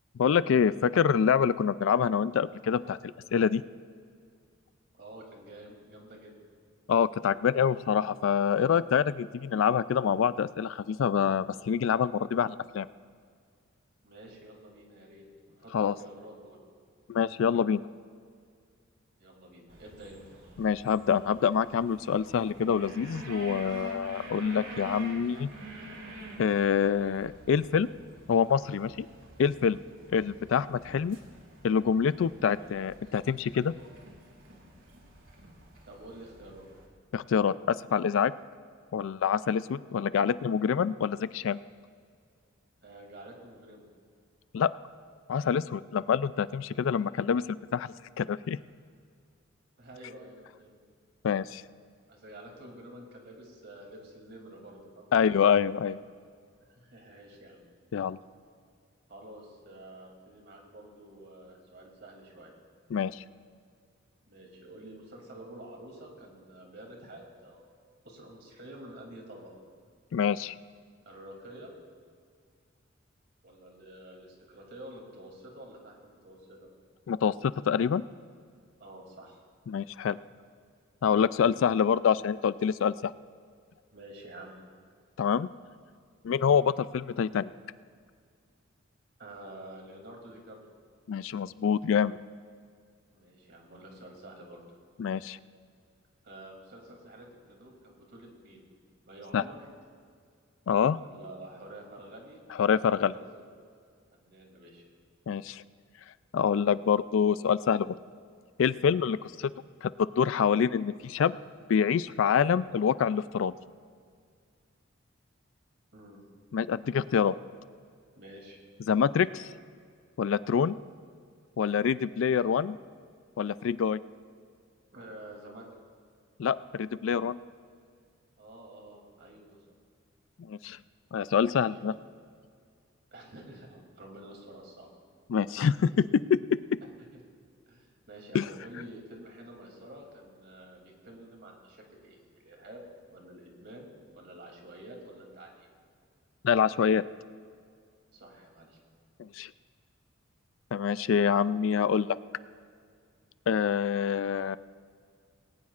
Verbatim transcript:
بقول لك ايه، فاكر اللعبه اللي كنا بنلعبها انا وانت قبل كده بتاعت الاسئله دي؟ اه كان جام جامدة جدا. اه كانت عجباني قوي بصراحه. فايه رايك تعالى تيجي نلعبها كده مع بعض، اسئله خفيفه ب- بس نيجي نلعبها المره دي بقى على الافلام. ماشي يلا بينا، يا ريت ونحط خلاص اختيارات برضه. ماشي يلا بينا. يلا بينا، ابدأ انت. ماشي هبدا انا هبدا معاك يا عم بسؤال سهل كده ولذيذ، واقول لك يا عمي. آه، ايه الفيلم؟ هو مصري ماشي. ايه الفيلم اللي بتاع احمد حلمي اللي جملته بتاعت آه، انت هتمشي كده؟ طب قول لي اختيارات. اختيارات: اسف على الازعاج، ولا عسل اسود، ولا جعلتني مجرما، ولا زكي شان؟ آه جعلتني مجرما. لا، عسل اسود لما قال له انت هتمشي كده، لما كان لابس البتاع الكلابيه. ايوه ايوه ايوه. ماشي. بس جعلتني مجرما كان لابس آه، لبس النمر برضه. ايوه ايوه ايوه. ماشي يا عم. يلا. خلاص آه، ابتدي معاك برضه آه، سؤال سهل شوية. ماشي. ماشي، قول لي مسلسل ابو العروسة كان آه، بيعرض حياة أسرة مصرية من أنهي طبقة؟ ماشي. الراقية ولا ال- الاستقراطية ولا المتوسطة ولا تحت المتوسطة؟ متوسطة تقريبا. اه صح. ماشي حلو. هقول لك سؤال سهل برضه عشان انت قلت لي سؤال سهل. ماشي يا عم. تمام. مين هو بطل فيلم تايتانيك؟ آه ليوناردو دي كابريو. ماشي مظبوط جامد. ماشي يا عم، اقول لك سؤال سهل برضو. ماشي. آه مسلسل ساحرة الجنوب كان بطولة مين؟ مي سهل. عمر اه. ولا حورية فرغلي حورية ولا فرغلي. غادة عادل؟ فنان يا باشا. ماشي. اقول لك برضه سؤال سهل برضه. ايه الفيلم اللي قصته كانت بتدور حوالين ان في شاب بيعيش في عالم الواقع الافتراضي؟ مم. ماشي اديك اختيارات: ماشي. ذا ماتريكس، ولا ترون، ولا ريدي بلاير واحد، ولا فري جاي؟ آه زماتري. لا، ريدي بلاير واحد. اه اه ايوه صح. ماشي. آه، سؤال سهل ده. يا عم ربنا يستر على الصعب. ماشي. ماشي يا عم، قول لي فيلم حين ميسرة كان آه، بيتكلم عن مشاكل ايه؟ الإرهاب ولا الإدمان ولا العشوائيات ولا التعليم؟ لا، العشوائيات. صح يا معلم. ماشي. ماشي يا عمي هقول لك. آه...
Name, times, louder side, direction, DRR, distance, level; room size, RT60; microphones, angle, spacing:
voice 1, 0.2-3.0 3.3-3.6 6.9-12.9 15.7-15.9 17.1-17.8 20.6-25.5 26.4-27.9 28.3-29.1 29.4-29.8 30.1-31.2 31.6-33.7 37.1-38.3 38.9-41.6 44.5-44.7 45.3-47.4 47.7-48.6 51.2-51.6 55.1-56.0 57.9-58.2 62.9-63.2 70.1-70.5 77.1-78.0 79.7-80.2 81.0-83.1 85.2-85.5 86.2-87.5 91.1-92.2 95.0-95.4 99.3-99.4 100.7-101.0 102.6-103.1 105.3-105.6 106.3-107.9 108.6-109.5 109.8-111.4 111.7-113.5 116.5-117.3 118.9-119.5 120.2-120.8 121.6-122.8 123.4-124.0 126.4-127.4 130.5-130.8 131.1-131.9 135.3-136.4 138.3-138.5 146.4-147.0 149.2-149.5 150.7-152.2 153.5-154.6, left 7 dB, 75° left, 17 dB, 0.3 m, -26 dB
voice 2, 5.0-6.3 14.0-16.6 19.2-20.2 35.9-36.6 42.8-43.8 49.8-50.8 52.1-55.2 56.7-57.6 59.1-62.5 64.3-67.7 68.0-69.6 71.0-71.7 73.4-76.7 78.8-79.4 81.2-81.5 83.9-84.6 89.2-90.6 93.1-94.6 96.2-98.7 99.0-99.7 101.0-103.4 104.1-104.8 115.9-116.2 118.2-118.6 124.9-125.6 128.4-129.6 131.5-132.0 133.1-134.9 137.7-142.8 143.1-145.7 148.1-148.8, right 1 dB, 55° right, 1 dB, 2.8 m, -49 dB
sound 1, 19.7-36.8, right 1 dB, 75° right, 2.6 m, -47 dB
19.5 x 18.0 x 2.5 m, 2.1 s
head